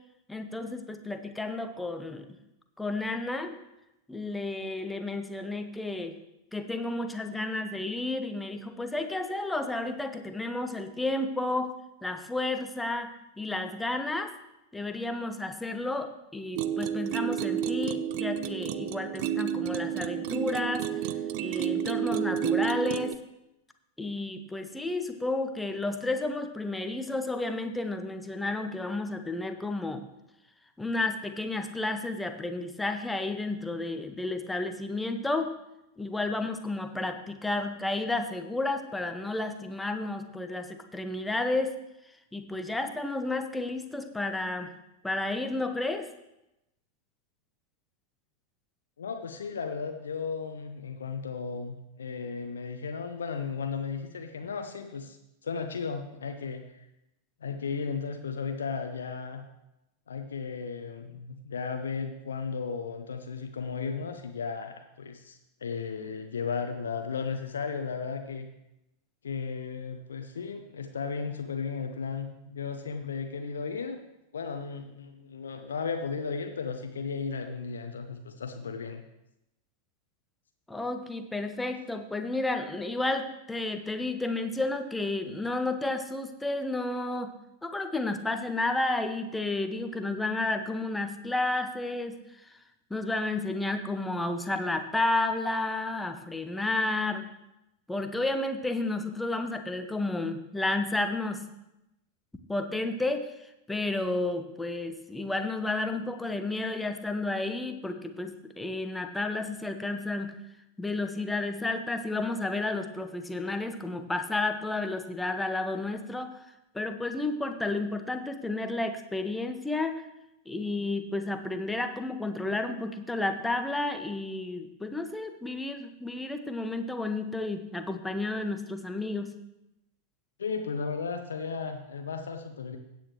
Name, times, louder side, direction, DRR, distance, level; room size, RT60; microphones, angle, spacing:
voice 1, 0.3-2.3 2.8-3.6 4.1-6.1 6.5-11.7 12.0-14.3 14.7-20.9 21.4-23.2 24.0-30.0 30.8-35.5 36.0-41.7 42.3-44.7 45.0-46.1 80.7-87.3 87.6-92.2 92.9-97.3 97.9-101.5 102.5-110.4 110.8-116.3 116.7-120.0 120.5-129.3, left 2 dB, 5° left, 7 dB, 1.0 m, -31 dB
sound 1, 16.6-23.2, right 10 dB, 50° right, 0.5 m, -30 dB
voice 2, 49.0-56.9 57.4-59.4 60.1-68.5 69.2-74.0 74.3-79.0 130.4-132.8, left 5 dB, 70° left, 6 dB, 0.8 m, -35 dB
16.0 x 8.9 x 3.1 m, 0.89 s
figure-of-eight pair, 90°, 0 cm